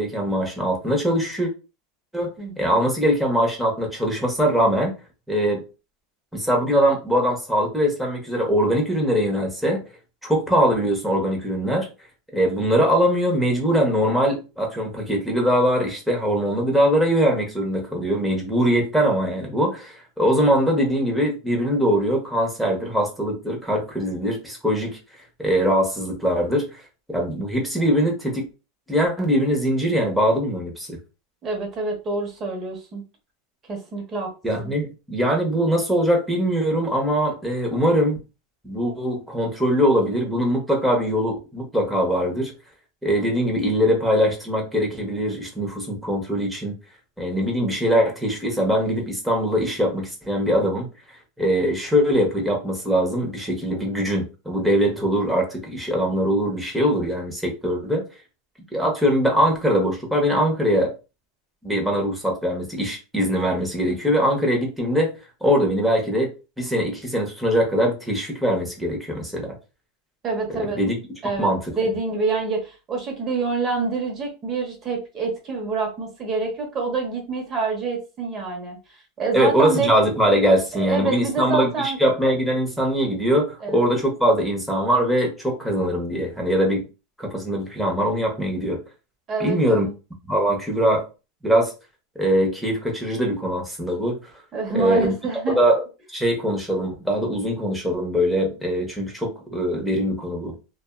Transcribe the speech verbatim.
gereken maaşın altında çalışıyor. E, alması gereken maaşın altında çalışmasına rağmen e, mesela bugün adam bu adam sağlıklı beslenmek üzere organik ürünlere yönelse çok pahalı biliyorsun organik ürünler. E, bunları alamıyor. Mecburen normal atıyorum paketli gıdalar işte hormonlu gıdalara yönelmek zorunda kalıyor. Mecburiyetten ama yani bu. E, o zaman da dediğin gibi birbirini doğuruyor. Kanserdir, hastalıktır, kalp krizidir, psikolojik e, rahatsızlıklardır. Ya bu hepsi birbirini tetikleyen birbirine zincir yani bağlı bunların hepsi. Evet evet doğru söylüyorsun. Kesinlikle haklısın. Yani yani bu nasıl olacak bilmiyorum ama e, umarım bu kontrollü olabilir. Bunun mutlaka bir yolu mutlaka vardır. E, dediğin gibi illere paylaştırmak gerekebilir. İşte nüfusun kontrolü için e, ne bileyim bir şeyler teşvik. Mesela ben gidip İstanbul'da iş yapmak isteyen bir adamım. E, şöyle yap yapması lazım bir şekilde bir gücün. Bu devlet olur artık iş adamları olur bir şey olur yani sektörde. Atıyorum ben Ankara'da boşluk var. Beni Ankara'ya bir- bana ruhsat vermesi, iş izni vermesi gerekiyor ve Ankara'ya gittiğimde orada beni belki de bir sene, iki sene tutunacak kadar bir teşvik vermesi gerekiyor mesela. Evet Ee, evet. Dedik çok Evet. mantıklı. Dediğin gibi yani o şekilde yönlendirecek bir tepki etki bırakması gerekiyor ki o da gitmeyi tercih etsin yani. E, Evet, zaten orası de cazip hale gelsin yani. Bugün evet bir de İstanbul'a iş zaten yapmaya giden insan niye gidiyor? evet. Orada çok fazla insan var ve çok kazanırım diye. Hani ya da bir kafasında bir plan var, onu yapmaya gidiyor. Evet evet. Bilmiyorum. Allah Kübra biraz e, keyif kaçırıcı da bir konu aslında bu. E, Daha Maalesef. da şey konuşalım, daha da uzun konuşalım böyle. E, çünkü çok e, derin bir konu bu.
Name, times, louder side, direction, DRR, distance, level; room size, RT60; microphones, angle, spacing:
voice 1, 0.0-1.5 2.1-2.3 2.6-4.9 5.3-5.6 6.3-9.8 10.2-11.9 12.3-25.0 25.4-26.7 27.1-28.4 28.9-31.0 34.4-38.2 38.6-42.5 43.0-46.7 47.2-50.9 51.4-58.0 58.7-60.9 61.6-65.1 65.4-66.3 66.6-69.5 70.5-71.0 71.4-71.6 79.3-86.8 87.2-88.8 89.4-89.9 90.3-91.0 91.4-91.7 92.2-94.2 94.7-95.1 95.5-95.8 96.1-100.5, equal, ahead, 0 dB, 0.8 m, -22 dB
voice 2, 2.4-2.8 31.4-33.0 33.7-34.3 34.6-34.7 70.2-70.8 71.2-71.5 71.7-79.9 80.7-82.0 83.6-83.9 89.3-89.9 94.5-95.6, right 4 dB, 30° right, 2 dB, 1.0 m, -27 dB
2.6 x 2.3 x 2.3 m, 0.31 s
supercardioid pair, 130°, 0 cm